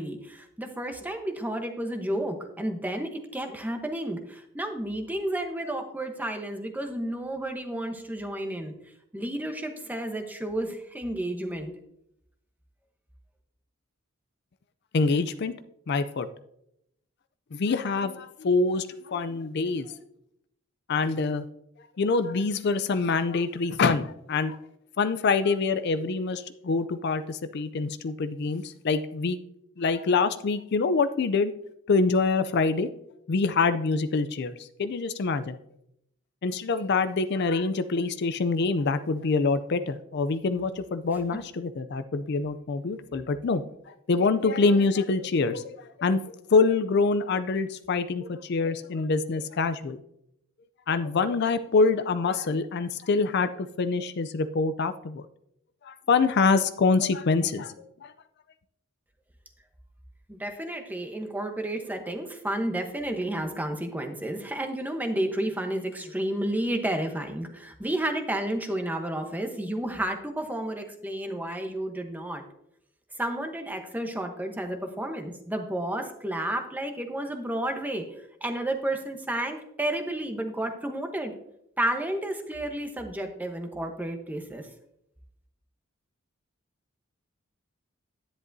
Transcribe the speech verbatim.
The first time we thought it was a joke, and then it kept happening. Now, meetings end with awkward silence because nobody wants to join in. Leadership says it shows engagement. Engagement, my foot. We have forced fun days, and uh, you know these were some mandatory fun and fun Friday where every must go to participate in stupid games. Like we, like last week, you know what we did to enjoy our Friday? We had musical chairs. Can you just imagine? Instead of that, they can arrange a PlayStation game. That would be a lot better. Or we can watch a football match together. That would be a lot more beautiful. But no, they want to play musical chairs and full grown adults fighting for chairs in business casual. And one guy pulled a muscle and still had to finish his report afterward. Fun has consequences. Definitely, in corporate settings, fun definitely has consequences. And you know, mandatory fun is extremely terrifying. We had a talent show in our office. You had to perform or explain why you did not. Someone did Excel shortcuts as a performance. The boss clapped like it was a Broadway. Another person sang terribly but got promoted. Talent is clearly subjective in corporate places.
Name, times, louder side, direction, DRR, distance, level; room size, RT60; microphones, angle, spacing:
voice 1, 0.0-8.7 9.1-11.7 60.3-72.4 73.2-78.1 78.4-81.3 81.8-84.6, right 1 dB, 10° right, 5 dB, 1.0 m, -31 dB
voice 2, 14.9-15.5 15.9-16.3 17.5-20.0 20.9-21.4 22.0-24.6 25.0-29.4 29.8-31.5 31.9-32.9 33.3-35.6 36.4-50.0 50.9-55.2 55.8-57.7 58.0-58.1, left 4 dB, 55° left, 11 dB, 0.4 m, -25 dB
10.5 x 10.0 x 2.7 m, 0.78 s
head